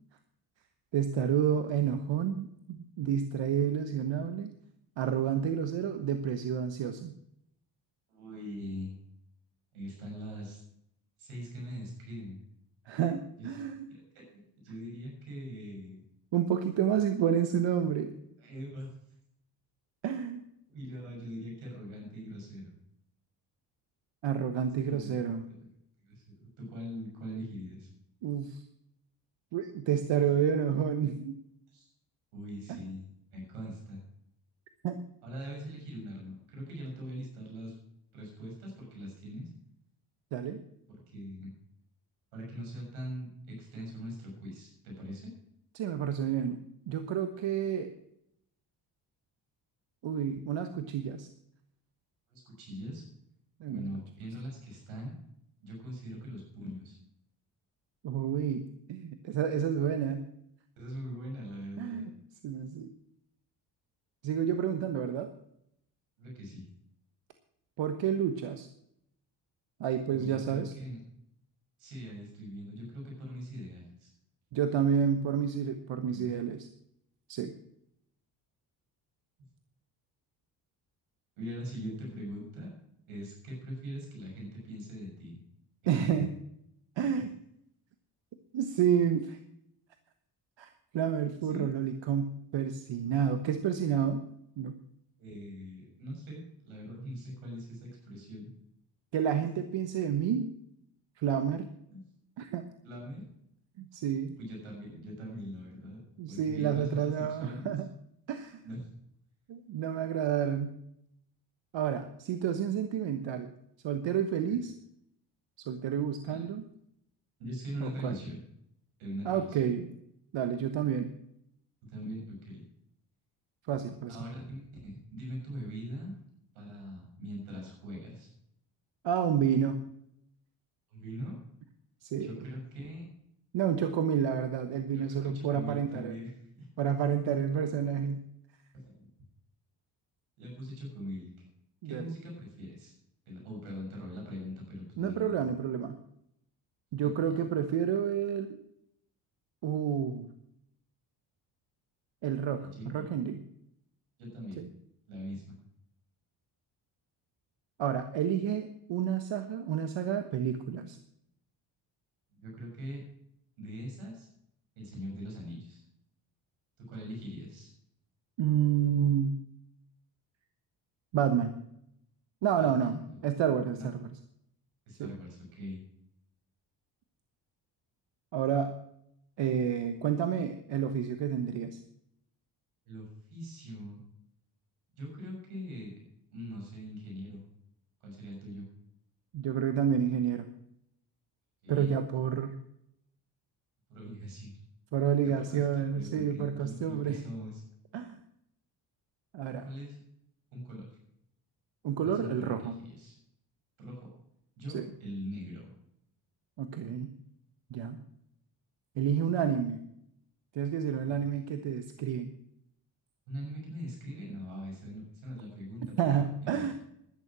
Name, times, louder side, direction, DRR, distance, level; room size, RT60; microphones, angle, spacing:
voice 1, 0.9-4.5 5.0-7.1 12.9-13.9 16.3-18.1 20.0-20.4 24.2-25.4 28.2-28.6 29.5-31.3 32.7-32.8 34.8-35.0 40.3-40.6 45.7-46.6 46.9-47.9 50.0-51.3 53.6-53.9 58.0-58.6 58.9-60.2 61.8-62.1 62.4-62.9 64.2-65.3 67.8-68.7 69.8-70.7 74.5-76.7 77.3-77.5 85.9-86.3 87.0-87.3 88.5-89.4 90.6-94.2 94.6-94.8 99.1-100.5 101.2-101.7 102.4-102.6 103.8-104.3 106.2-107.9 108.3-108.6 109.5-110.7 111.7-113.5 113.8-114.7 115.7-116.6 117.8-118.2 119.2-119.9 120.3-121.1 123.7-124.2 129.0-129.8 132.0-132.3 133.5-136.1 136.8-138.2 141.8-142.0 145.0-146.0 146.9-148.6 149.6-150.3 152.2-153.4 154.6-154.7 157.8-161.0 168.4-169.4 171.1-171.5 172.4-174.0 175.0-175.1 178.3-178.8 179.4-181.8 189.3-190.5 191.7-192.6 194.9-197.2 197.9-198.2 199.3-199.6 201.8-202.7 204.7-204.9 206.6-207.1 207.7-208.0 209.0-209.8 210.5-212.4 216.0-216.7, right 8 dB, 60° right, 9 dB, 1.2 m, -30 dB
voice 2, 8.1-9.0 9.7-10.6 11.2-12.4 13.4-13.5 13.9-16.0 18.4-18.9 20.7-22.8 24.8-25.3 26.1-27.9 31.7-31.9 32.3-34.0 35.2-37.7 38.1-39.5 41.1-41.5 42.3-45.3 52.3-53.0 53.7-55.1 55.6-57.0 60.8-62.0 66.2-66.7 70.1-71.0 71.8-74.1 76.1-76.4 81.4-82.7 83.1-85.4 86.0-86.3 91.5-91.7 95.2-98.5 101.9-102.0 102.8-103.3 104.4-106.0 106.3-107.8 108.6-108.9 114.5-114.6 116.2-116.5 117.4-118.4 119.0-119.6 121.8-122.6 124.1-126.2 126.5-128.3 130.9-131.4 132.1-133.0 134.9-136.7 138.7-139.1 140.4-141.5 141.8-142.9 143.3-145.4 147.0-147.1 152.6-153.0 154.2-154.6 155.1-155.6 162.3-163.0 163.6-164.3 164.8-165.8 166.9-167.7 172.6-173.2 173.8-173.9 174.9-175.8 182.9-184.0 185.0-186.0 186.3-187.4 188.0-188.7 191.6-191.9 193.9-194.5 195.2-197.6 199.6-200.0 200.5-201.0 202.0-203.2 203.8-204.1 204.6-205.7 211.1-211.2 213.3-216.7, equal, 80° right, -1 dB, 6.9 m, -42 dB
11.5 x 11.0 x 6.1 m, 0.74 s
hypercardioid pair, 55°, 49 cm